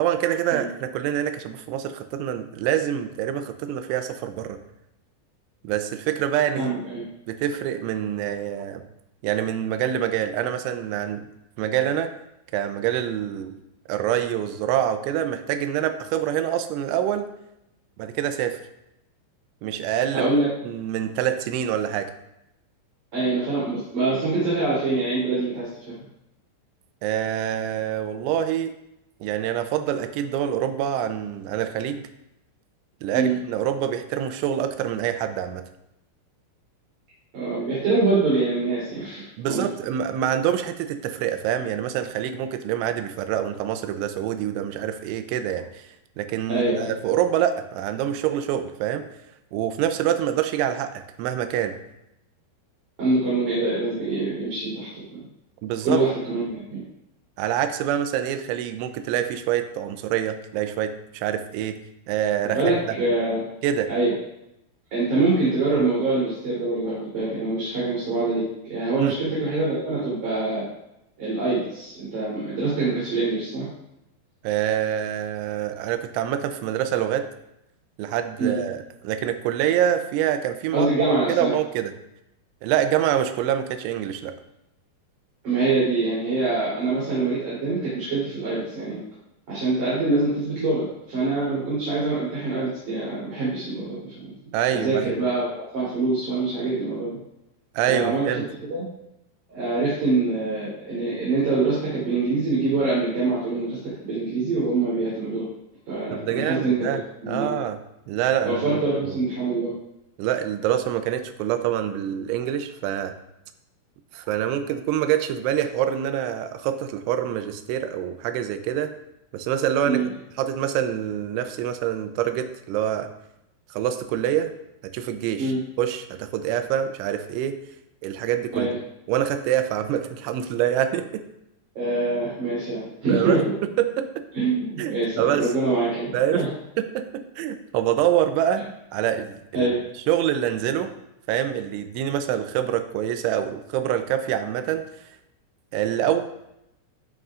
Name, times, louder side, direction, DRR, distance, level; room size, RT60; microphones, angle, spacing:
voice 1, 0.0-4.6 5.6-6.7 7.3-8.8 9.2-11.3 11.6-12.1 12.5-13.6 13.9-17.3 18.0-18.6 19.6-20.3 20.6-22.1 27.0-28.7 29.2-32.0 33.0-35.6 39.4-45.8 46.2-49.1 49.5-51.8 55.6-56.1 57.4-61.8 62.1-62.6 63.6-63.9 69.0-69.2 74.4-77.3 78.0-80.9 81.3-81.9 82.6-84.3 94.5-95.1 97.8-98.5 106.2-107.0 107.3-107.8 108.1-108.8 110.2-113.1 114.1-118.9 119.3-120.0 120.4-123.1 123.7-124.5 124.8-125.5 125.8-127.6 128.0-128.7 129.1-131.2 133.1-133.4 133.8-134.3 134.8-135.5 136.1-136.4 136.8-138.7 138.9-139.7 140.1-140.9 141.3-144.9 145.7-146.2, right 10 dB, 85° right, 8 dB, 3.1 m, -25 dB
voice 2, 6.5-7.0 20.1-20.5 23.1-25.7 33.1-33.4 37.3-39.6 46.5-46.9 53.0-55.2 55.8-56.8 62.4-63.4 63.9-64.1 64.9-68.4 68.7-70.7 71.2-73.7 78.4-78.6 80.7-81.5 85.4-89.0 89.5-94.3 94.8-97.2 97.9-98.2 98.7-98.8 99.5-103.8 104.0-105.4 105.9-107.5 108.4-109.7 119.8-120.1 125.4-125.6 128.5-128.7 131.8-133.4 134.3-136.5 139.5-139.8, right 3 dB, 45° right, -9 dB, 4.4 m, -24 dB
13.0 x 7.9 x 2.5 m, 0.84 s
omnidirectional pair, 5.5 m